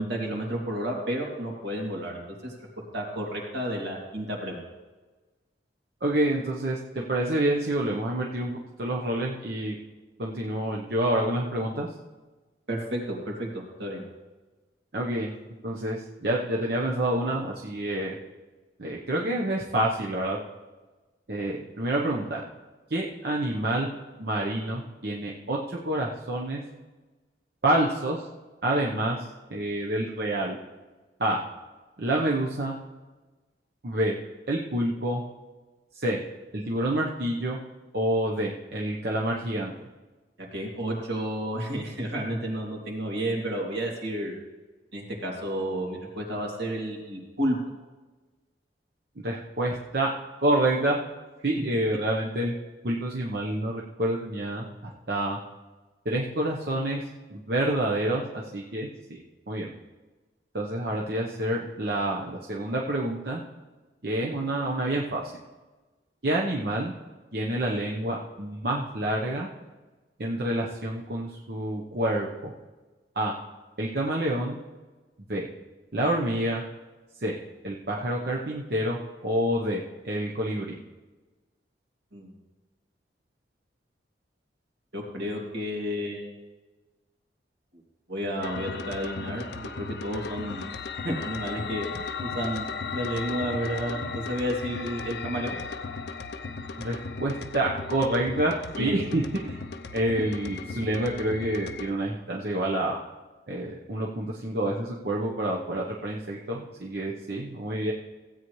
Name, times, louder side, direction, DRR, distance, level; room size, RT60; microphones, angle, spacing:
voice 1, 0.0-2.5 2.9-4.6 12.7-14.0 40.5-44.4 44.9-47.6 82.1-82.3 84.9-86.3 88.1-90.7 91.0-95.6 98.8-99.1, equal, 80° right, -2 dB, 2.7 m, -31 dB
voice 2, 6.0-8.5 8.8-9.8 10.2-11.9 14.9-15.3 15.6-18.1 18.8-20.4 21.3-22.4 22.9-23.9 24.2-26.6 27.6-28.2 28.6-29.2 29.5-30.6 31.2-31.4 32.0-32.7 33.8-34.2 34.5-35.2 35.9-36.2 36.5-37.6 37.9-39.7 49.2-50.1 50.4-51.0 51.4-52.5 52.8-54.6 55.1-55.4 56.0-57.0 57.3-58.2 58.5-59.2 59.5-59.7 60.5-63.4 64.0-65.2 66.2-66.9 67.3-69.5 70.2-72.5 73.2-73.4 73.8-74.6 75.3-75.5 75.9-76.6 77.2-77.3 77.6-80.7 96.8-99.6 99.9-103.0 103.5-107.9, right 1 dB, 60° right, -2 dB, 1.0 m, -28 dB
sound 1, 88.4-101.9, left 4 dB, 70° left, 0.5 m, -36 dB
16.5 x 8.7 x 3.2 m, 1.2 s
head